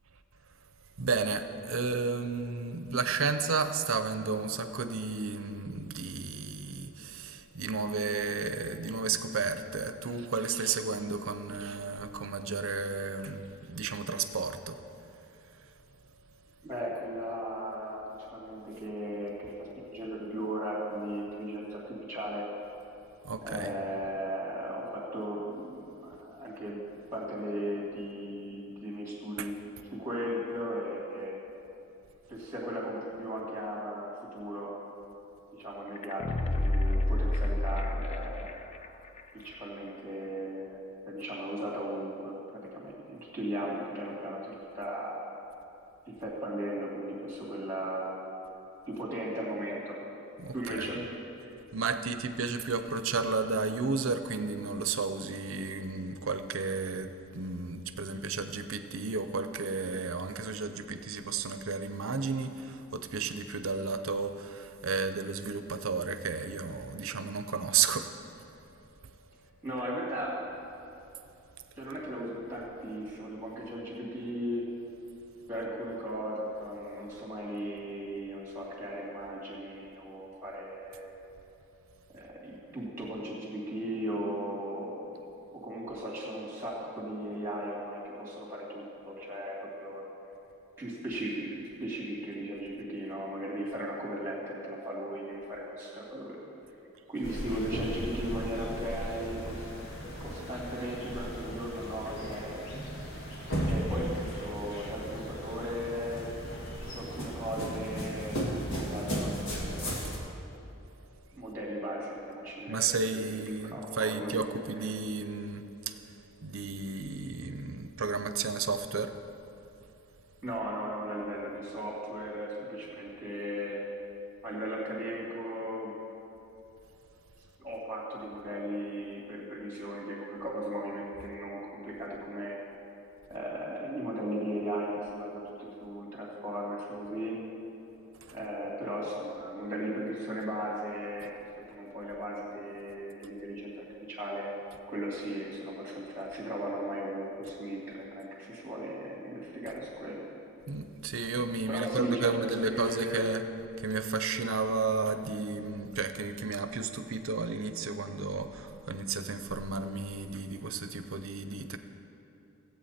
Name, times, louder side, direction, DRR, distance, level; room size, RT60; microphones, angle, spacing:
voice 1, 1.0-14.8 23.2-23.7 29.4-29.5 50.4-50.9 51.7-68.1 112.7-116.0 116.4-119.1 138.2-138.4 141.2-141.3 150.7-153.4 153.8-161.8, right 4 dB, 70° right, 10 dB, 0.6 m, -33 dB
voice 2, 16.6-22.5 23.4-26.8 27.1-29.6 29.9-31.4 32.3-34.8 35.5-38.5 39.3-40.8 41.1-45.2 46.1-48.2 48.8-50.0 50.5-51.0 69.6-70.4 71.8-74.7 75.5-81.1 82.1-85.2 85.5-90.0 90.8-96.4 97.1-99.7 100.2-102.6 103.6-106.3 106.9-110.0 111.3-113.3 113.7-114.9 120.4-123.8 124.4-125.9 127.6-132.6 133.3-137.4 138.3-144.5 144.9-150.3 151.7-153.3, equal, 10° right, -4 dB, 2.6 m, -37 dB
sound 1, 35.9-38.9 39.2-39.3, left 1 dB, 30° left, 0.4 m, -29 dB
sound 2, 97.2-110.2, equal, 60° left, 1.8 m, -36 dB
17.5 x 8.3 x 4.3 m, 2.8 s
head